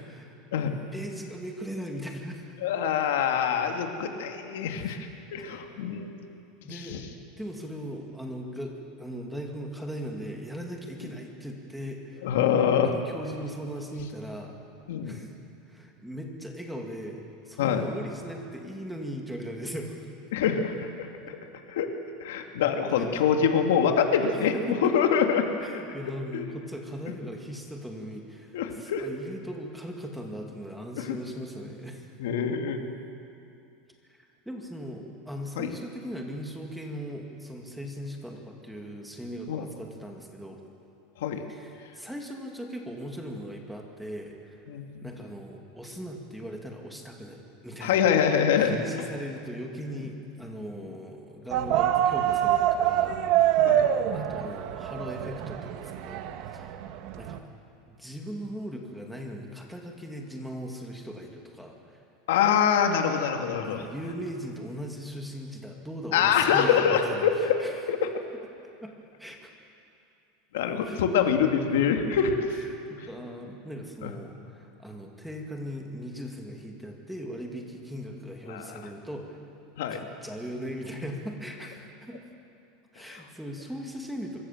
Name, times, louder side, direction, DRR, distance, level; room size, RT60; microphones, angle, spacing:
voice 1, 0.9-2.6 4.6-5.0 5.4-6.0 6.6-7.0 7.4-12.3 12.8-14.6 15.0-15.3 15.7-20.1 23.0-23.2 24.2-25.0 25.6-32.1 34.1-40.6 41.5-44.6 45.0-53.6 54.1-56.3 56.5-56.8 57.1-57.5 57.9-62.0 63.6-67.8 68.8-68.9 69.2-69.5 70.8-71.0 72.5-79.4 79.9-82.2 82.9-84.5, equal, ahead, 1 dB, 2.3 m, -39 dB
voice 2, 2.6-6.3 6.7-7.0 12.2-12.9 14.9-15.2 17.6-17.8 20.3-21.4 21.7-21.9 22.2-24.5 24.8-25.5 26.3-26.5 28.5-29.1 31.0-31.2 32.2-32.8 35.6-35.7 39.5-39.6 41.2-41.4 44.7-45.0 47.8-48.8 49.9-50.0 53.6-53.9 62.3-63.8 66.1-67.6 67.9-68.0 70.5-72.5 74.0-74.1 78.5-78.7 79.8-80.0, left 7 dB, 90° left, 4 dB, 2.5 m, -25 dB
sound 1, 51.5-57.4, right 11 dB, 45° right, 1.3 m, -26 dB
25.5 x 24.0 x 7.4 m, 2.6 s
supercardioid pair, 165°, 0 cm